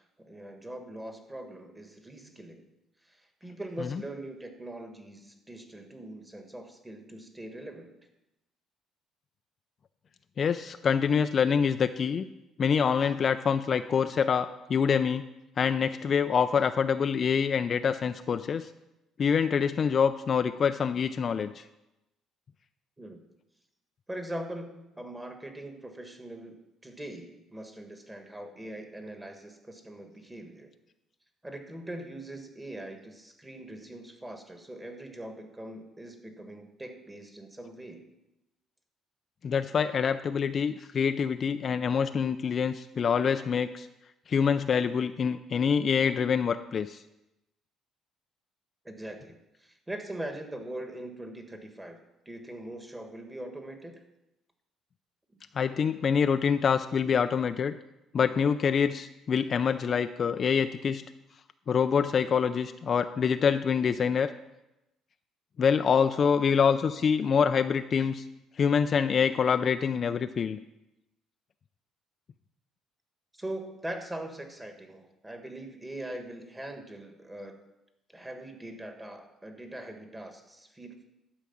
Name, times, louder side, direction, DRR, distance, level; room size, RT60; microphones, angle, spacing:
voice 1, 0.0-2.7 3.0-7.9 23.0-23.2 24.1-30.7 31.4-38.1 48.8-52.0 52.2-54.0 73.3-77.6 78.1-81.0, right 1 dB, 10° right, 5 dB, 1.4 m, -42 dB
voice 2, 10.4-12.3 12.6-15.2 15.6-18.7 19.2-21.6 39.4-43.9 44.3-47.0 55.6-57.7 58.1-61.0 61.7-64.3 65.6-68.2 68.6-70.6, left 6 dB, 40° left, 10 dB, 0.4 m, -26 dB
11.5 x 4.9 x 7.1 m, 0.93 s
cardioid pair, 115°, 0 cm